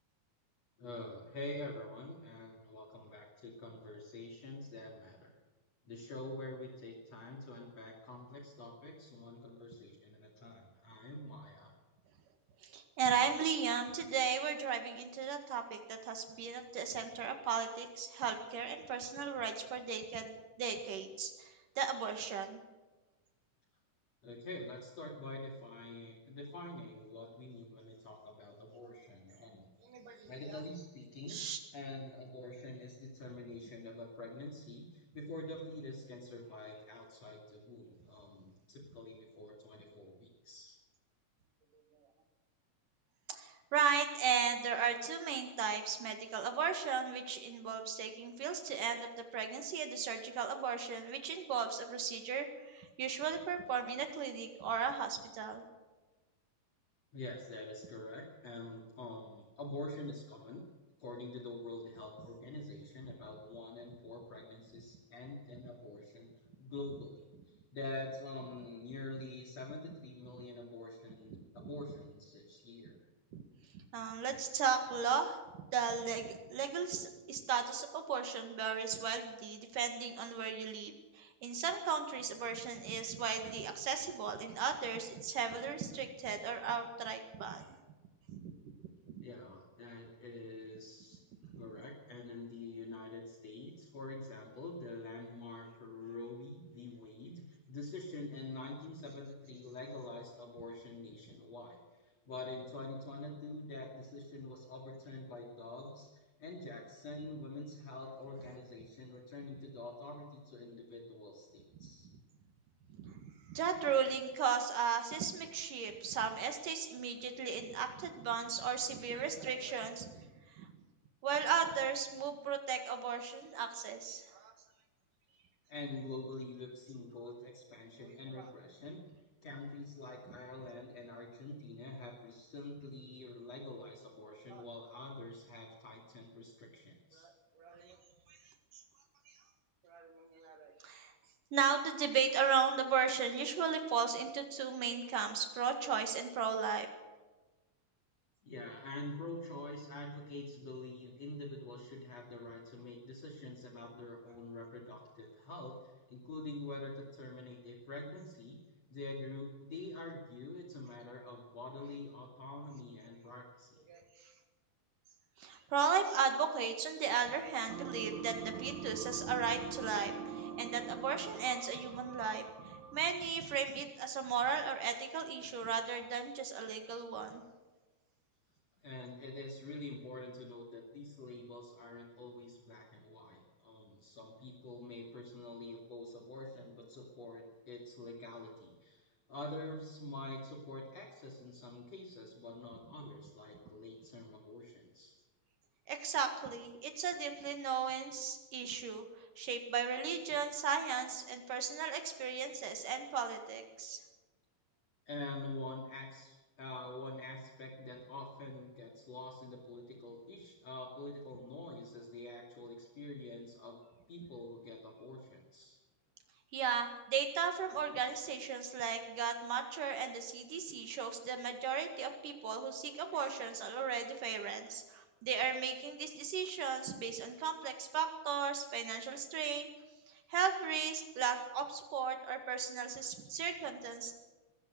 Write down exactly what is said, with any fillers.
Uh, hey everyone, and welcome back to Conversations That Matter, the show where we take time to unpack complex topics one conversation at a time. I'm Maya. And I'm Liam. Today we're driving into the topic that has been at the center of politics, healthcare, and personal rights for decade, decades the abortion. Okay, let's start by defining defining what we mean when we talk about abortion. Um, medically speaking, an abortion is the termination of a pregnancy before the fetus can survive outside the womb, um, typically before twenty-four weeks. Right, and there are two main types medical abortion, which involves taking pills to end up the pregnancy, and the surgical abortion, which involves a procedure usually performed in a clinic or a hospital. Yes, that is correct. And um, abortion is common. According to the World Health Organization, about one in four pregnancies end in abortion globally. That's um, nearly seventy-three million abortion abortions each year. Um, let's talk law. The leg- legal s- status of abortion varies wildly depending on where you live. In some countries, abortion is widely accessible. In others, it's heavily restricted or outright banned. Yeah, that is correct. And in the United States, for example, the landmark Roe v. Wade decision in nineteen seventy-three legalized abortion nationwide. But in twenty twenty-two, that decision was overturned by Dobbs and Jackson Women's Health Organization, returning to the authority to individual states. That ruling caused a seismic shift. Some states immediately enacted bans or severe restrictions, while others moved protect abortion access. And globally, we've seen both expansion and regression. Countries like Ireland and Argentina have recently legalized abortion, while others have tightened restrictions. Now, the debate around abortion usually falls into two main camps pro choice and pro life. Yeah, and pro-choice advocates believe individuals should have the right to make decisions about their own reproductive health, including whether to terminate a pregnancy. They argue, they argue it's a matter of bodily autonomy and privacy. Pro life advocates, on the other hand, believe that the fetus has a right to life and that abortion ends a human life. Many frame it as a moral or ethical issue rather than just a legal one. And it is really important to note that these labels aren't always black and white. Um, some people may personally oppose abortion but support its legality. Others might support access in some cases, but not others, like late-term abortions. Exactly. It's a deeply nuanced issue, shaped by religion, science, and personal experiences and politics. And one ex, uh, one aspect that often gets lost in the political ish, uh, political noise is the actual experience of people who get abortions. Yeah, data from organizations like Guttmacher and the C D C shows the majority of people who seek abortions are already parents. They are making these decisions based on complex factors, financial strain, health risk, lack of support, or personal cis- circumstance.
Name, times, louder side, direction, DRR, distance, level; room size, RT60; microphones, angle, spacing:
voice 1, 0.8-5.4 5.8-11.7 24.2-29.7 30.3-31.4 31.7-40.8 57.1-60.6 61.0-66.3 66.6-73.0 89.2-91.2 91.6-106.1 106.4-112.1 125.7-129.0 129.4-137.3 148.4-158.6 158.9-163.8 178.8-195.1 205.1-213.8 214.1-215.8, left 2 dB, 55° left, 1 dB, 3.7 m, -46 dB
voice 2, 12.6-22.6 29.8-30.6 31.3-31.6 43.3-55.6 73.3-73.4 73.9-75.4 75.7-87.7 88.3-88.5 89.2-89.3 113.0-120.3 120.6-120.7 121.2-124.5 134.5-134.6 137.1-137.3 137.6-138.0 138.3-138.4 139.9-141.1 141.5-146.9 163.9-164.0 165.4-177.4 195.9-199.1 199.4-204.0 216.5-229.7 230.1-234.1, right 7 dB, 90° right, 7 dB, 3.5 m, -36 dB
sound 1, 167.7-173.3, right 8 dB, 65° right, 2.6 m, -44 dB
24.0 x 17.0 x 6.5 m, 1.2 s
omnidirectional pair, 3.6 m